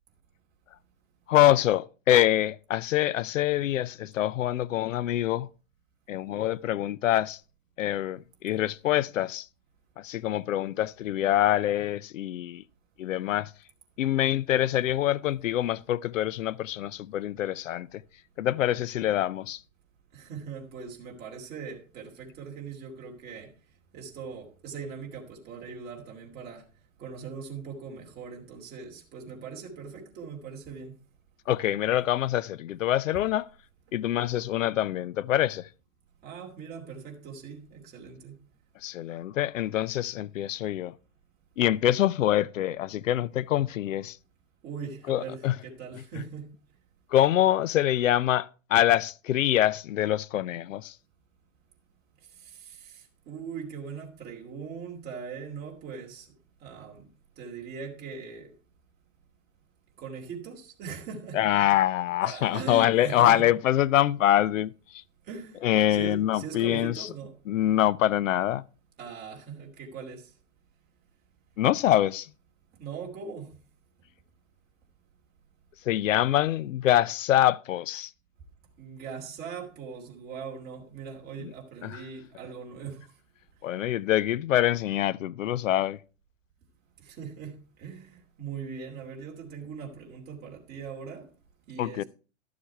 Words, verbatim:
Joso, eh, hace, hace días estaba jugando con un amigo en un juego de preguntas eh, y respuestas, así como preguntas triviales y, y demás. Y me interesaría jugar contigo más porque tú eres una persona súper interesante. ¿Qué te parece si le damos? Pues me parece perfecto, Argenis. Yo creo que esto, esta dinámica pues podrá ayudar también para conocernos un poco mejor. Entonces, pues me parece perfecto, me parece bien. Ok, mira lo que vamos a hacer. Yo te voy a hacer una y tú me haces una también, ¿te parece? Ah, mira, perfecto, sí, excelente. Excelente, entonces empiezo yo. Y empiezo fuerte, así que no te confíes. Uy, a ver, ¿qué tal? ¿Cómo se le llama a las crías de los conejos? Uy, qué buena pregunta, ¿eh? No, pues ah, te diría que conejitos. Ah, ojalá, ojalá y fuese tan fácil. ¿Sí Eh, es, sí no es conejitos? pienso, No. no para nada. Ah, ¿qué cuál es? No sabes. No, ¿cómo? Se llaman gazapos. Gazapos, wow, no. Mira, hoy aprendí algo nuevo. Bueno, yo estoy aquí para enseñarte, tú lo sabes. Muy bien, a ver, yo te tengo una pregunta para ti ahora y Ok. es,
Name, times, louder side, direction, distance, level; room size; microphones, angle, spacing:
voice 1, 1.3-5.5 6.1-7.4 7.8-9.5 10.0-12.6 13.0-13.5 14.0-18.0 18.4-19.6 31.5-33.5 33.9-35.7 38.8-40.9 41.6-44.2 45.1-45.6 47.1-50.9 61.3-65.0 65.6-67.1 67.5-68.6 71.6-72.3 75.9-78.1 81.4-81.5 81.8-82.0 83.6-86.0 91.8-92.0, left 13 dB, 75° left, 0.6 m, -25 dB
voice 2, 20.1-23.5 23.9-26.6 27.0-30.9 36.2-38.4 44.6-46.5 52.4-56.3 56.6-57.1 57.4-58.5 60.0-61.4 62.2-63.5 65.3-65.6 65.9-67.3 69.0-70.2 72.8-73.5 78.8-83.1 87.0-87.5 87.8-91.3 91.7-92.0, right 6 dB, 25° right, 2.6 m, -40 dB
12.5 x 7.2 x 4.5 m
hypercardioid pair, 145°, 39 cm